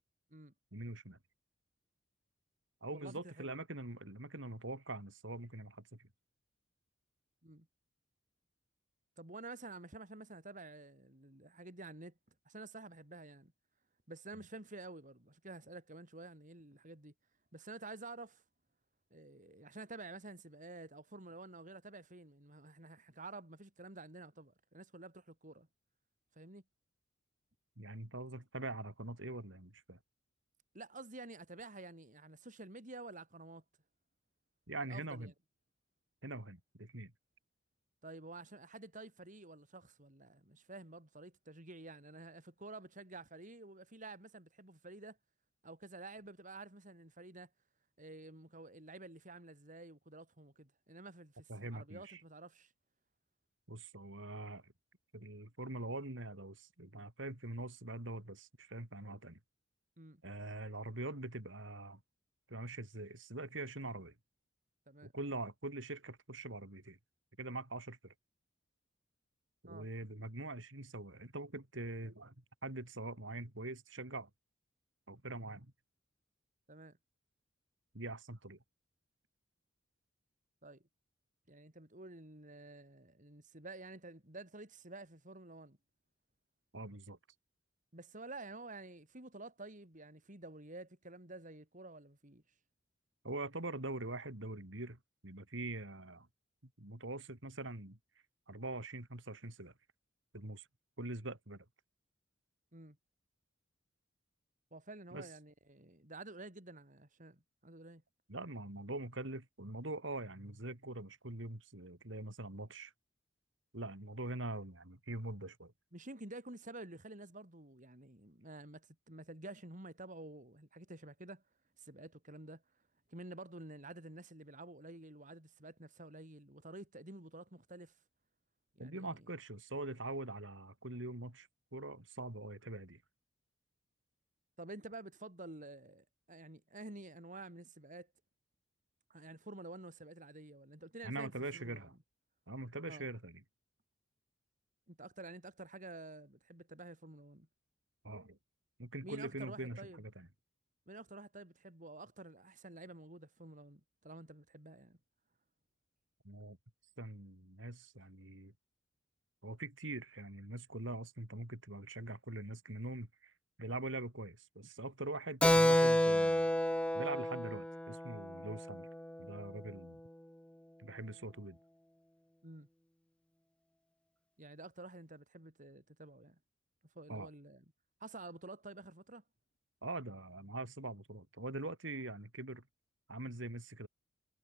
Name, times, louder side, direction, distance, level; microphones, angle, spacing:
voice 1, 0.7-1.2 2.8-6.1 14.3-14.5 27.8-30.0 34.7-35.3 36.2-37.1 51.5-52.2 53.7-54.7 55.1-59.4 60.2-62.0 62.5-64.1 65.0-67.0 67.4-68.1 69.6-72.3 72.6-74.3 75.1-75.7 77.9-78.6 86.7-87.2 93.2-96.3 96.8-98.0 98.5-99.7 100.3-100.7 101.0-101.7 105.1-105.3 108.3-112.9 113.7-115.7 128.8-133.0 141.0-142.0 142.5-143.4 148.0-148.4 148.8-150.3 156.2-156.6 157.0-158.5 159.4-163.3 163.6-166.5 166.9-168.9 169.2-170.0 170.8-171.6 177.1-177.3 179.8-182.6 183.1-183.9, right 2 dB, 70° right, 3.5 m, -43 dB
voice 2, 2.9-3.5 7.4-7.7 9.2-12.1 12.5-13.5 14.1-17.1 17.5-18.4 19.1-25.7 26.4-26.6 30.7-33.6 34.8-35.3 38.0-45.2 45.6-47.5 48.0-52.7 60.0-60.2 64.9-65.1 69.6-69.9 76.7-77.0 80.6-80.8 81.5-85.8 87.9-92.4 102.7-103.0 104.7-108.0 115.9-121.4 121.8-122.6 123.1-127.9 128.8-129.2 134.6-138.1 139.1-141.9 142.9-143.1 144.9-147.5 149.0-150.0 150.9-155.0 172.4-172.7 174.4-176.4 176.9-177.6 178.0-179.2, right 2 dB, 40° right, 4.4 m, -50 dB
Keyboard (musical), 165.4-169.5, left 1 dB, 5° left, 1.7 m, -30 dB
head